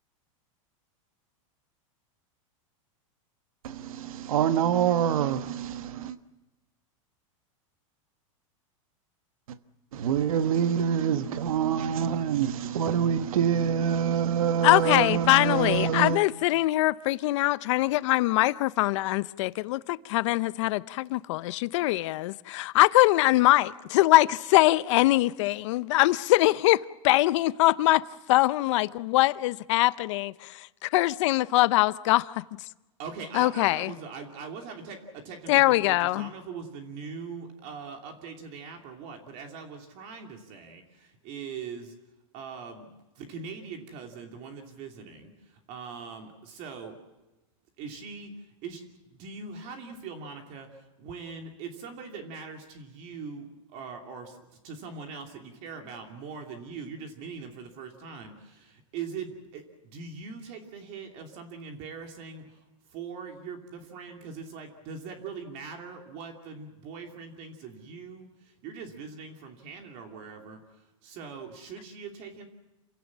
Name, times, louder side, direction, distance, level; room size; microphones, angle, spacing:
voice 1, 3.6-6.2 9.9-16.2, right 8 dB, 85° right, 1.2 m, -26 dB
voice 2, 14.6-32.4 33.3-33.9 35.5-36.3, left 18 dB, 60° left, 0.7 m, -23 dB
voice 3, 33.0-41.9 42.3-47.0 47.8-54.4 54.6-72.5, right 5 dB, 45° right, 2.8 m, -41 dB
28.5 x 16.5 x 7.4 m
supercardioid pair, 140°, 17 cm